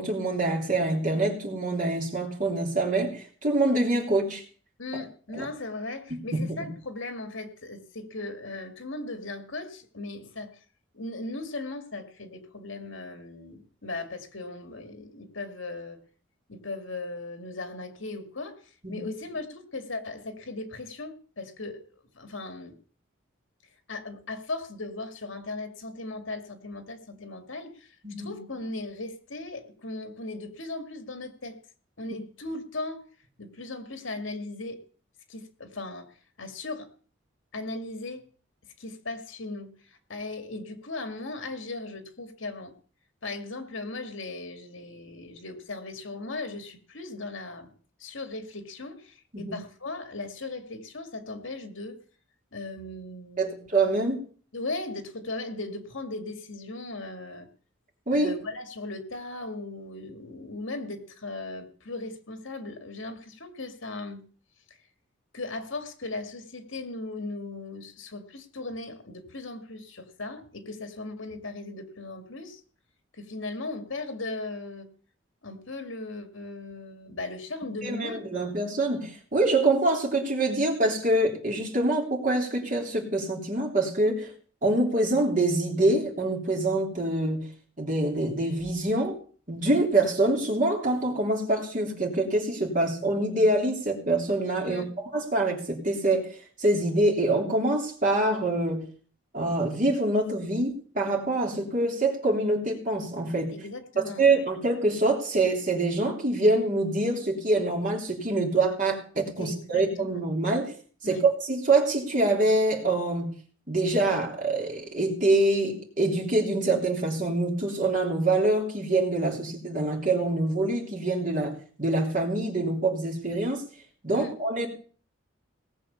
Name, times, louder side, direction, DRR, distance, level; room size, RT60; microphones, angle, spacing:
voice 1, 0.0-4.4 4.9-5.0 5.3-5.4 6.3-6.7 18.8-19.1 28.0-28.4 49.3-49.5 53.4-54.2 58.1-58.3 77.8-84.3 84.6-87.5 87.8-89.2 89.5-94.8 95.1-96.3 96.6-98.9 99.3-103.5 104.2-110.7 111.0-113.3 113.7-123.6 124.0-124.7, right 2 dB, 40° right, 0 dB, 3.4 m, -25 dB
voice 2, 4.8-10.6 10.9-16.0 16.5-18.6 18.9-21.8 22.2-22.8 23.9-27.9 28.2-31.6 32.0-33.0 33.4-34.8 35.3-36.1 36.4-36.9 37.5-38.2 38.8-39.7 40.1-42.7 43.2-47.7 48.0-52.0 52.5-53.7 54.5-57.5 58.1-64.2 65.3-72.6 73.1-74.9 75.4-78.5 94.7-94.9 103.5-104.5 109.4-110.2 111.0-111.2 124.1-124.3, left 2 dB, 75° left, 7 dB, 2.2 m, -37 dB
18.5 x 7.5 x 6.9 m, 0.43 s
head